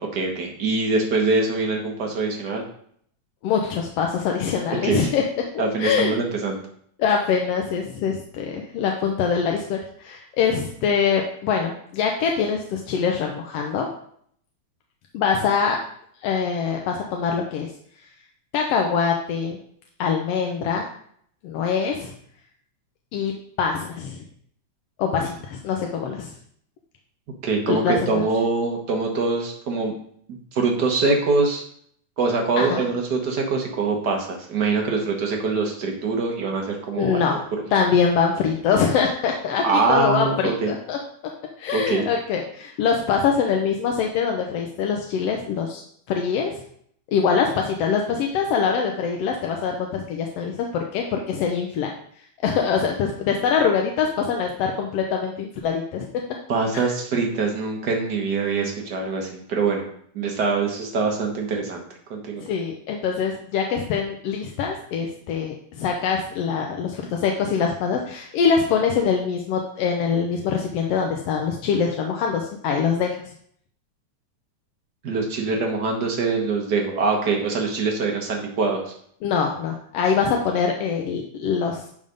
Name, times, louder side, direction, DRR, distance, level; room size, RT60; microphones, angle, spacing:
voice 1, 0.1-2.6 4.8-5.1 5.6-6.6 27.4-29.9 30.3-31.6 32.2-37.2 37.7-37.8 39.6-40.7 41.7-42.1 56.5-59.8 60.1-61.8 62.1-62.4 75.0-78.9, right 4 dB, 65° right, 1 dB, 1.0 m, -24 dB
voice 2, 3.4-5.2 5.5-6.1 7.0-13.9 15.1-15.8 16.2-17.7 18.5-19.6 20.0-20.9 21.4-22.1 23.1-24.2 25.0-26.3 27.7-28.2 32.6-32.8 37.0-37.4 37.7-41.0 41.6-45.8 46.1-46.6 47.1-51.9 52.4-56.1 56.7-56.8 62.4-73.2 79.2-81.8, left 6 dB, 70° left, 2 dB, 1.5 m, -24 dB
10.5 x 3.6 x 5.1 m, 0.64 s
omnidirectional pair, 3.4 m